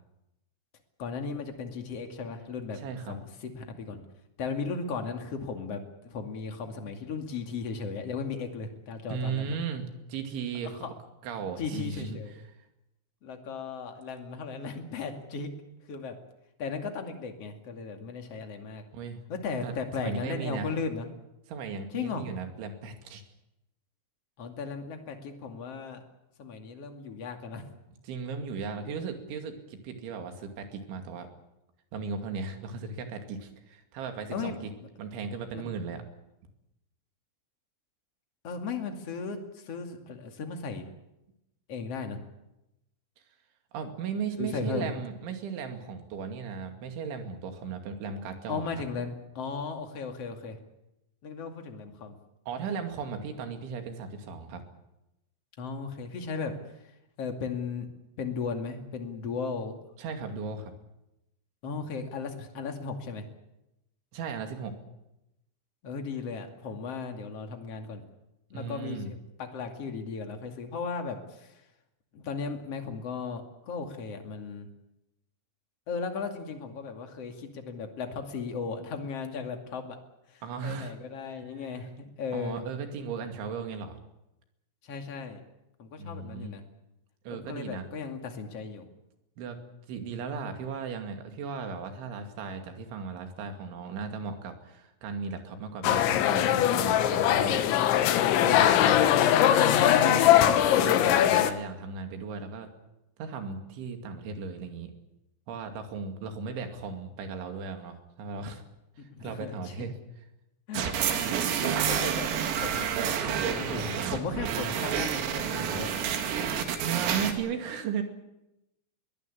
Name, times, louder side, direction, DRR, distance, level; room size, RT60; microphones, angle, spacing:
voice 1, 1.0-2.8 3.1-4.0 4.4-9.5 10.6-10.9 11.6-12.3 13.2-15.5 15.9-16.2 16.6-18.8 19.3-21.1 21.9-22.2 24.4-26.0 26.4-27.6 34.3-34.9 35.5-35.6 38.4-40.8 41.7-42.2 44.4-44.9 48.5-50.6 51.2-52.2 55.6-56.5 57.2-57.9 58.2-59.8 61.6-63.2 65.8-68.0 68.5-71.5 72.1-74.7 75.9-80.0 80.3-82.6 84.8-85.4 85.8-86.6 87.3-88.8 109.1-109.7 110.7-115.9, left 5 dB, 40° left, 4 dB, 2.4 m, -36 dB
voice 2, 2.8-3.2 9.1-10.9 11.2-12.2 18.9-19.2 19.6-20.7 21.5-23.2 28.0-31.3 31.9-34.7 35.0-36.0 43.7-48.7 52.5-54.6 60.0-60.7 64.1-64.7 68.5-69.1 80.4-80.9 81.3-81.4 82.3-84.0 86.0-86.5 87.3-87.9 89.4-89.6 89.9-97.6 98.4-99.1 99.7-102.7 103.2-104.9 105.5-108.6 109.0-109.9 116.8-118.0, right 5 dB, 70° right, 5 dB, 4.6 m, -36 dB
sound 1, 95.8-101.5, left 11 dB, 75° left, 3.3 m, -21 dB
sound 2, 110.7-117.3, right 8 dB, 85° right, 4.8 m, -29 dB
22.0 x 17.5 x 9.7 m, 0.91 s
omnidirectional pair, 5.9 m